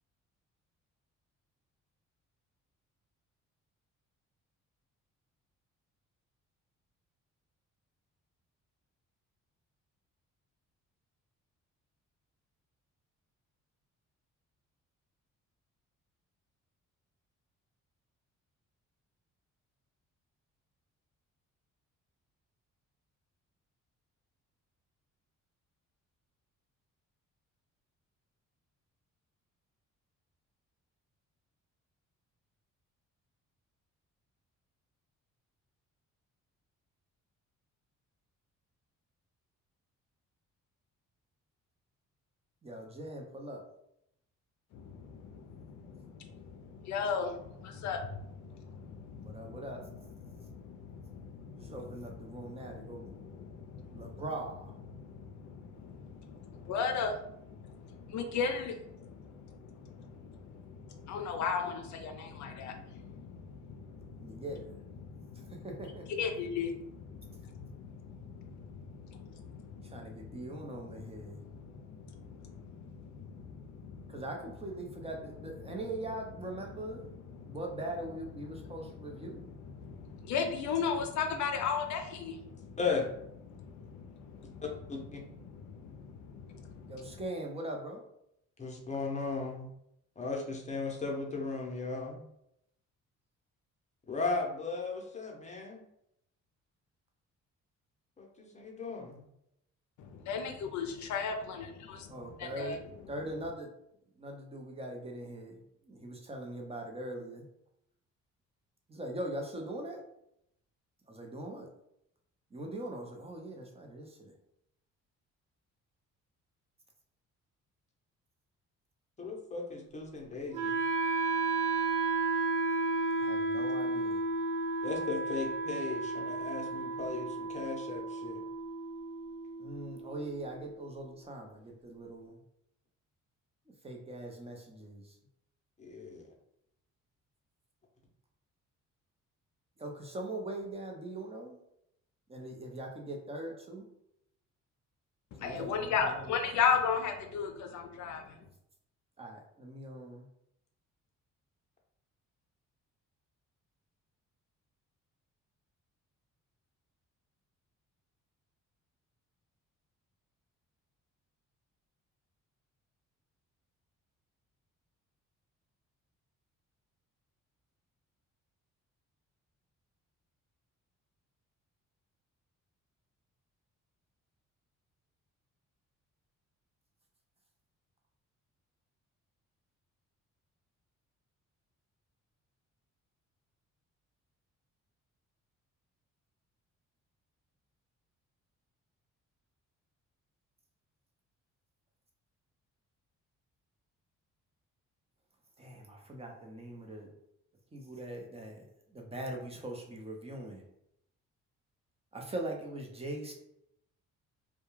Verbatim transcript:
Yo, Jen, pull up. Yo, what's up? What up, what up? Just open up the room now to go LeBron. Brother, Miguel. I don't know why I want to say your name like that. Miguel. Miguel. Trying to get D Uno in here. Cause I completely forgot. The, the, any of y'all remember what battle we, we were supposed to review? Yeah, D Uno was talking about it all day. Hey. Yo, Scan, what up, bro? What's going on? I was just staying one step with the room, y'all. Rob, blood, what's up, man? What this ain't doing? That nigga was traveling and it was oh, that third, day. Third, another. Another dude we gotta get in here. He was telling me about it earlier. He's like, yo, y'all still doing that? I was like, doing what? You and Dion? I was like, oh yeah, that's right, it is today. Who the fuck is Deuce and Daisy? I have no idea. That's the fake page trying to ask me probably some Cash App shit. Mm, oh yeah, yeah, I get those all the time. I get the little fake ass messages. Yeah. Yo, could someone wave down D Uno? And if y'all could get third too? Hey, one of y'all, one of y'all gonna have to do it because I'm driving. Alright, let me um. Damn, I forgot the name of the, the people that, that the battle we supposed to be reviewing. I feel like it was Jace.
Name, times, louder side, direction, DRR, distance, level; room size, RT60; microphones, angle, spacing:
voice 1, 42.6-43.6 49.2-49.8 51.6-53.1 53.9-54.7 64.2-64.7 65.5-66.2 69.8-71.4 74.1-77.0 77.5-79.4 86.9-88.0 102.1-102.8 103.1-103.7 104.2-107.4 108.9-110.0 111.1-111.7 112.5-114.3 123.2-124.2 129.6-132.4 133.8-135.2 139.8-141.6 142.3-143.9 145.4-146.3 149.2-150.3 195.6-197.1 197.7-198.6 198.9-200.6 202.1-203.3, right 1 dB, 20° right, 2 dB, 0.6 m, -41 dB
voice 2, 44.7-49.6 50.2-51.8 52.3-54.2 54.9-64.4 65.0-65.6 66.1-74.2 75.6-75.7 77.4-77.6 78.5-78.9 79.2-82.8 83.5-84.7 85.4-86.9 100.0-102.8 145.3-148.4, left 6 dB, 70° left, 5 dB, 0.4 m, -37 dB
voice 3, 88.6-89.7 90.2-92.2 94.1-95.8 98.2-99.2 119.2-120.8 124.8-128.4 135.8-136.3, left 4 dB, 25° left, 0 dB, 0.7 m, -36 dB
Wind instrument woodwind instrument, 120.5-130.5, right 3 dB, 85° right, 0.7 m, -33 dB
2.3 x 2.2 x 3.1 m, 0.77 s
cardioid pair, 90°, 30 cm